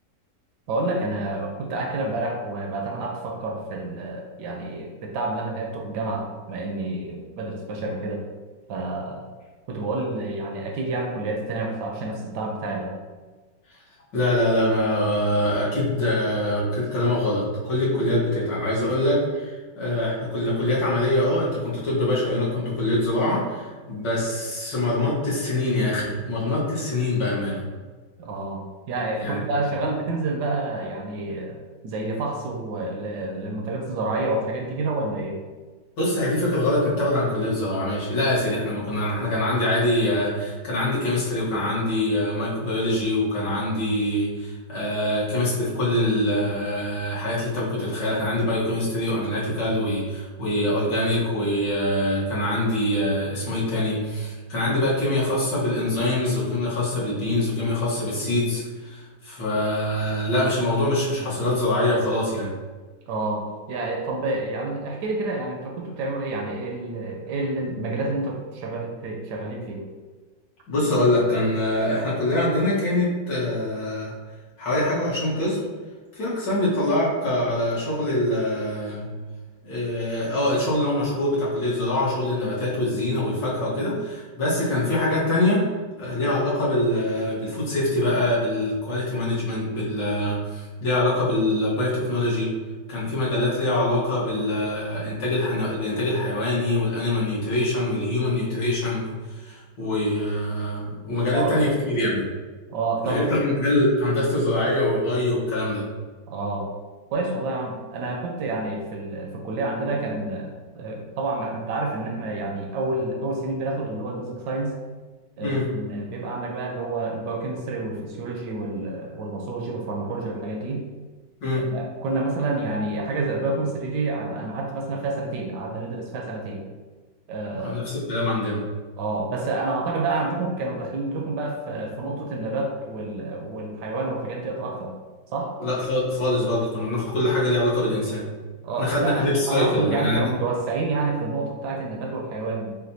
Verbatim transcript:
بقول لك انا كنت قاعد كده امبارح وبعدين قعدت افكر في ال يعني في التعب اللي انا تعبته في الجامعه بما اني بدرس بشري وكده. فكنت بقول يعني اكيد يعني الكليات التانيه ما بتتعبش نفس التعب بتاعي ده. لا لا لا ما اكيد آه، كده كلامك غلط. كل الكليات بتتعب، عايز اقول لك. آه، احنا كنا كليات عمليه. اه انت كنت طب بشري، انا كنت كليه زراعه. بس مرمطت السنين يا اخي، مرمطت السنين بامانه. اه يعني كنت يعني بقى شغال بتنزل بقى يعني زي فحص و- ل- للمنتجات الزراعيه والحاجات دي كده ولا ايه؟ بص، هي دي فكره غلط متاخده عن كليه الزراعه. ماشي، لا يا سيدي، احنا ما كنا احنا كان عندي عادي. آه، كان عندي كيمستري، وكان عندي مايكروبيولوجي، وكان عندي كيمستري في كل ال- آه، الحاجات اللي انت ممكن تتخيلها. كان عندي بايو كيمستري واناليتيكال واورجانيك، وكان عندي آه، اسمه ايه تاني. كان عندي بقى كيمياء خاصه بالانزيمز، وكيمياء خاصه بالبينز، وكيمياء خاصه بالسيدز. فلا، مش الموضوع مش مش حاصلات زراعيه وخلاص يعني. اه يعني طب يعني احكي لي كده، يعني انتوا كنتوا بتعملوا ايه؟ يعني ايه ال- ايه المجالات اللي انتوا كنتوا شغال في شغالين فيها؟ بص اقول لك، كان آه، احنا الكليه عندنا كانت آه، حوالي حاجه وعشرين قسم. في اقسام بيطلعك آه، على شغل ال اه آه، الشغل اللي هو مشهور بتاع كليه الزراعه، شغل النباتات والزينه والفاكهه وكده. بس كان في حاجات تانية آه، ليها علاقه بال آه، بالفود سيفتي بقى، بالكواليتي مانجمنت، بال آه، ليها علاقه بالبايوتكنولوجي. كان في مجالات ليها علاقه بالانتاج الحن... الانتاج الحيواني والانيمال نيوتريشن والهيومن نيوتريشن و... آه، ومجالات اه تانية كتير يعني. اه ده غير طبعا مجال الهندسة الزراعية والري والكلام ده. اه كويس والله يا عم. انا كنت يعني في ال... في الكليه عندنا كان آه، طبعا انت عارف ان احنا يعني اول اول سنين بناخد اللي هو البيزك ساينس. امم. كان بيبقى عندك بقى اللي هو البايوكيمستري والفسيولوجي وال... والباثولوجي والفارماكولوجي والحاجات دي. امم. كنا كنا مثلا يعني حاجه زي البايوكيمستري دي قعد- انا قعدت مثلا فيها سنتين، قعدنا ندرس فيها سنتين. اه نفس الكلام عندنا. آه، بس انا اعتقد بقى عندكم كانوا داخلين لكم بقى في في نقطه النبات وال... والحيوان والحاجات ديت اكتر، صح؟ لا خ- خالص، برضه كنا بناخد كل حاجة ليها علاقة بالإنسان. اه احنا لا خدنا انا كريب انا اقصد سايكل يعني يعني كانوا كان. متوسعين يعني في النقطه بتاعت النبات والحيوان دي.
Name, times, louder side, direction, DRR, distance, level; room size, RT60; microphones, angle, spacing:
voice 1, 0.7-8.2 8.7-9.3 9.7-12.9 28.2-35.4 63.1-69.8 101.3-101.6 102.7-103.4 106.3-106.7 107.1-114.7 115.4-120.8 121.6-126.6 127.3-127.8 129.0-134.9 135.3-135.5 138.6-142.7, right 2 dB, 75° right, 1 dB, 1.1 m, -29 dB
voice 2, 14.1-27.6 29.2-29.4 36.0-62.5 70.7-74.1 74.6-75.6 76.1-79.1 79.6-85.6 86.0-92.5 92.9-102.2 103.0-105.8 115.4-115.7 121.4-121.6 127.5-128.6 135.6-138.3 138.8-140.2, left 1 dB, 75° left, -7 dB, 1.9 m, -24 dB
6.4 x 2.2 x 2.7 m, 1.4 s
omnidirectional pair, 2.0 m